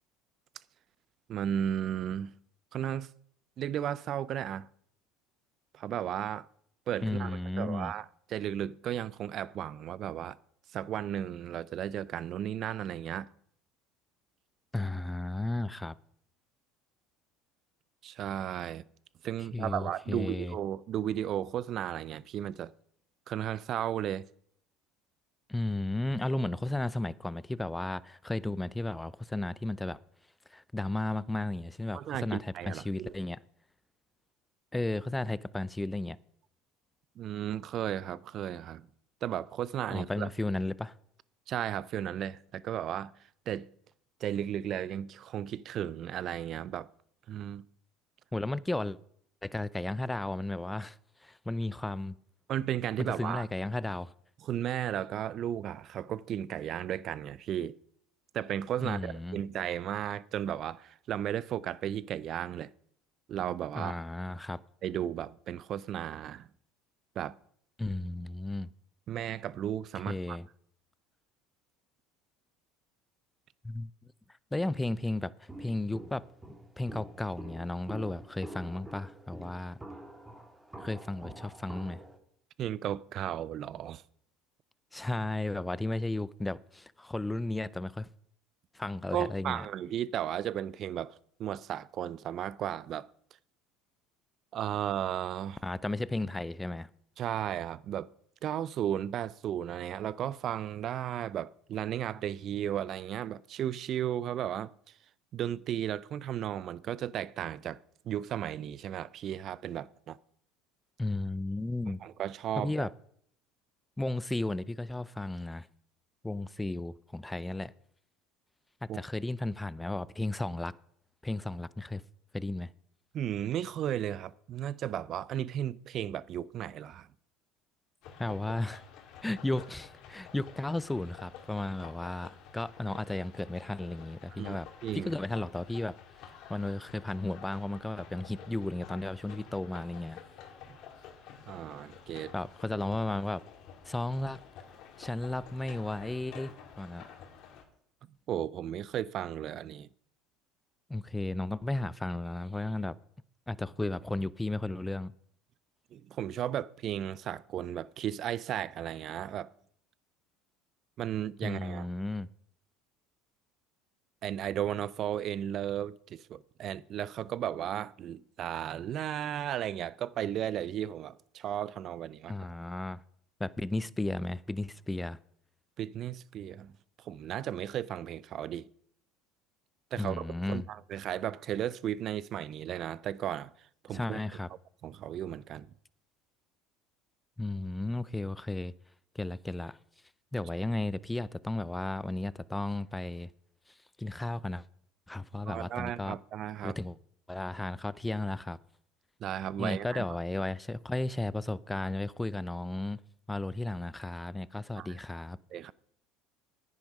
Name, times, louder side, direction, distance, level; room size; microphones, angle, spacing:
voice 1, 1.3-2.3 2.7-3.1 3.6-4.7 5.7-6.5 6.9-10.4 10.7-13.3 18.0-18.8 19.2-22.7 23.3-24.3 31.9-33.1 37.2-38.8 39.2-40.3 41.5-43.1 43.5-43.7 44.2-46.9 47.3-47.6 52.5-53.5 54.4-57.8 58.3-62.7 63.3-64.0 64.8-66.5 67.2-67.4 69.1-70.4 82.6-84.0 89.1-93.1 94.5-95.6 97.2-98.1 98.4-104.7 105.3-110.2 112.0-112.9 118.9-119.0 123.1-127.1 134.4-134.6 134.8-135.1 140.7-140.8 141.5-142.3 148.3-149.9 155.9-159.5 161.0-161.9 164.2-172.3 175.8-176.7 177.0-178.7 179.9-183.5 183.8-184.2 184.8-185.7 195.5-196.8 199.2-200.0 204.8-204.9 205.5-205.7, right 10 dB, 50° right, 0.4 m, -34 dB
voice 2, 7.0-7.9 14.7-15.9 19.5-20.5 25.5-30.0 30.5-33.4 34.7-36.2 39.9-40.9 48.3-49.0 49.4-51.0 51.2-52.2 53.0-54.1 58.8-59.4 63.7-64.6 67.8-68.7 70.1-70.5 73.6-73.9 74.5-76.2 76.8-79.8 80.8-82.0 84.9-88.1 88.7-89.7 95.6-96.9 111.0-112.0 112.6-112.9 114.0-115.7 116.2-117.7 118.8-120.7 121.2-122.0 122.3-122.7 128.2-128.8 129.2-134.7 134.9-136.0 136.5-140.2 142.3-143.4 143.9-144.4 145.0-147.1 150.9-152.9 153.5-155.1 161.4-162.3 172.3-173.0 173.4-175.2 180.0-180.7 183.9-184.5 187.4-188.7 189.2-189.8 190.3-193.3 194.0-194.6 195.1-196.2 196.6-197.0 197.3-198.6 199.6-203.0 203.3-205.4, left 2 dB, 10° left, 0.5 m, -34 dB
Walk footsteps, 75.5-82.2, right 1 dB, 10° right, 1.8 m, -47 dB
sound 1, 128.0-147.6, left 7 dB, 60° left, 2.0 m, -51 dB
9.9 x 9.6 x 5.4 m
hypercardioid pair, 75°, 0 cm